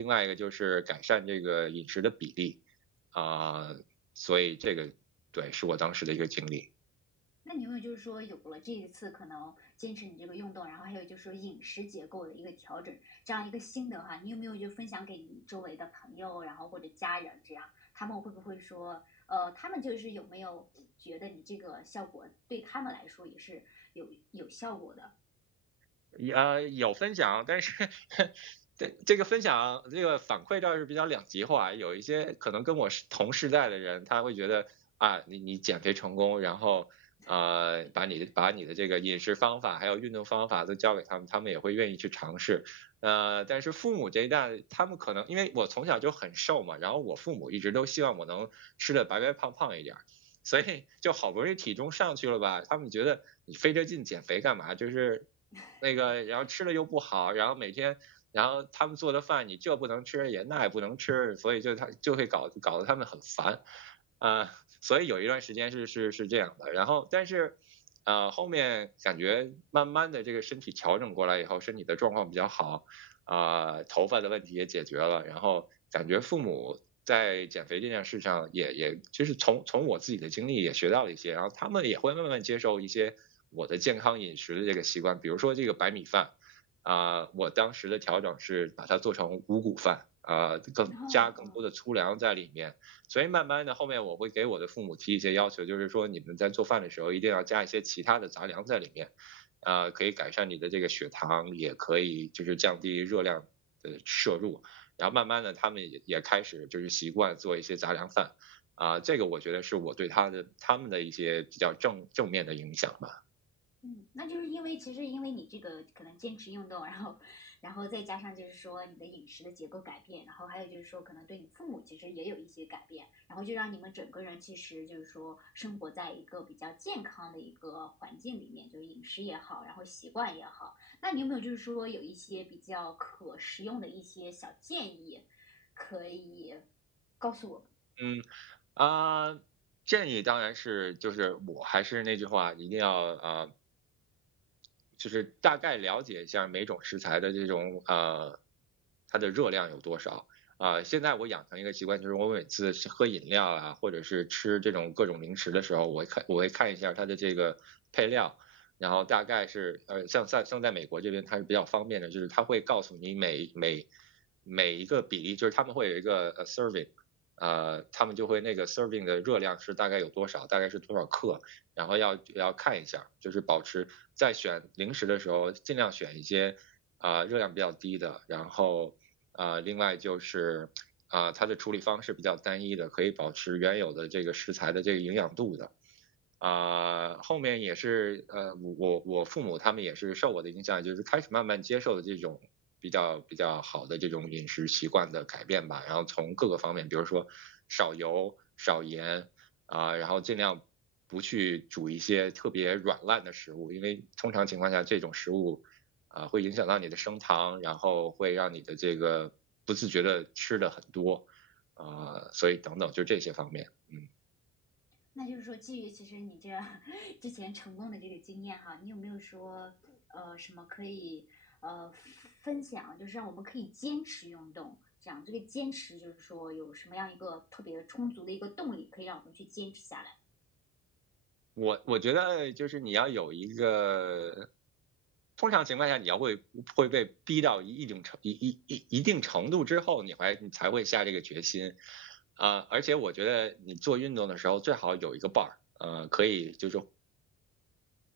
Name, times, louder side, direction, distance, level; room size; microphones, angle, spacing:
voice 1, 0.0-2.5 3.1-3.8 4.2-4.9 5.3-6.7 26.1-34.6 35.0-36.8 37.3-50.0 50.4-53.2 53.5-55.2 55.8-64.0 64.2-67.5 68.1-75.6 75.9-76.8 77.1-83.1 83.5-86.6 86.8-103.4 103.8-113.2 138.0-139.4 139.9-143.5 145.0-148.4 149.1-150.2 150.6-163.8 164.5-166.8 167.4-176.5 177.0-178.9 179.4-180.8 181.1-185.7 186.4-192.4 192.8-198.3 198.6-199.2 199.7-200.6 201.1-205.6 206.1-209.3 209.7-211.2 211.8-214.1 231.6-234.5 235.4-246.8, right 10 dB, 45° right, 0.4 m, -31 dB
voice 2, 7.4-25.1 37.2-37.3 38.0-38.2 55.5-55.9 56.3-56.5 90.8-91.6 113.8-136.6 137.2-137.6 215.1-224.7 225.0-230.1, left 2 dB, 10° left, 2.7 m, -43 dB
5.7 x 4.5 x 4.9 m
cardioid pair, 90°, 30 cm